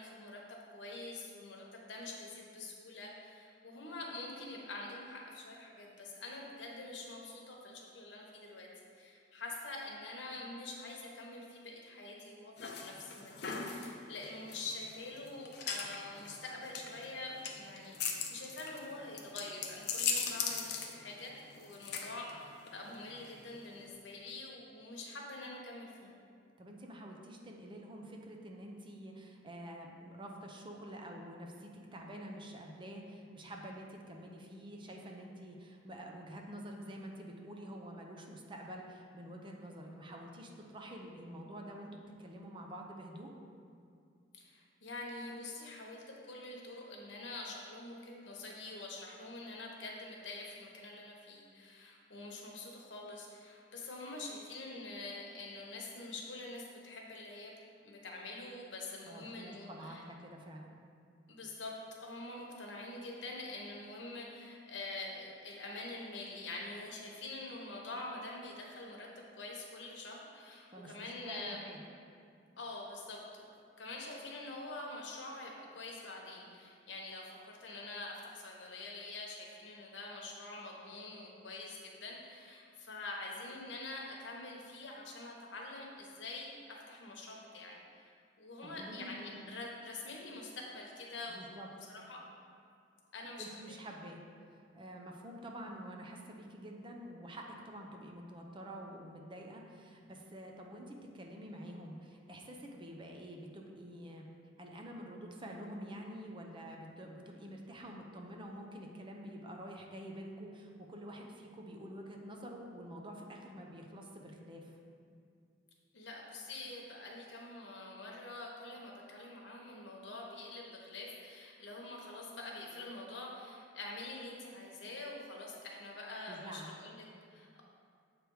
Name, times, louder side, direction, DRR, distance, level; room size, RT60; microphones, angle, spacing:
voice 1, 0.0-8.7 8.9-26.1 44.3-57.5 57.8-60.0 61.3-71.6 72.6-73.5 73.8-88.1 88.4-91.5 91.9-92.2 93.1-93.5 115.9-127.6, left 2 dB, 90° left, -1 dB, 1.0 m, -46 dB
sound 1, 12.6-23.9, left 6 dB, 65° left, 0.6 m, -40 dB
voice 2, 26.6-43.3 59.1-60.7 70.7-71.8 88.6-89.5 91.3-91.7 93.4-94.2 94.7-104.2 104.6-114.8 126.3-126.7, equal, 25° right, 1 dB, 0.6 m, -48 dB
7.6 x 3.4 x 4.6 m, 2.3 s
head